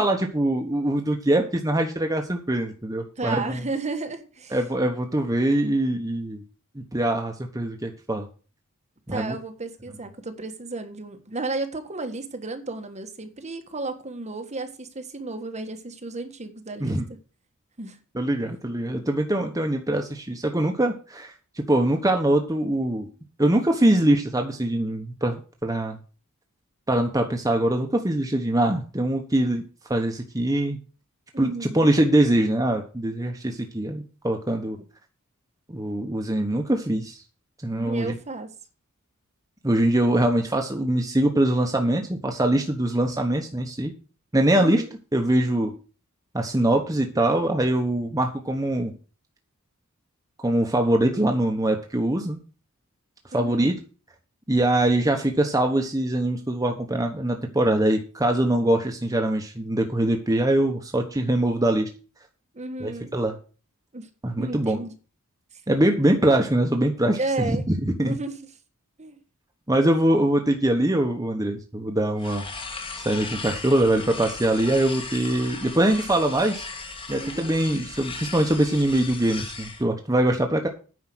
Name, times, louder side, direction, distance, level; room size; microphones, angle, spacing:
voice 1, 0.0-3.6 4.5-6.4 6.7-8.3 9.1-9.3 16.8-17.0 18.1-23.1 23.4-26.0 26.9-29.6 29.9-30.8 31.4-34.8 35.7-37.2 37.6-38.1 39.6-43.9 44.3-44.8 45.1-45.8 46.3-49.0 50.4-52.4 53.3-53.8 54.5-61.9 62.8-63.4 64.2-64.8 65.7-67.2 67.5-68.1 69.7-72.5 73.0-76.6 77.1-80.7, right 1 dB, 15° right, 1.2 m, -23 dB
voice 2, 3.2-4.6 9.1-17.0 17.8-18.0 31.3-31.8 37.8-38.5 44.5-44.9 53.3-53.7 62.5-63.1 63.9-64.1 64.4-65.0 65.5-65.6 67.2-67.6 68.0-68.5 69.0-69.2 77.2-77.5, right 3 dB, 30° right, 1.5 m, -33 dB
sound 1, 72.2-79.8, left 4 dB, 25° left, 1.5 m, -37 dB
9.6 x 5.7 x 7.8 m
head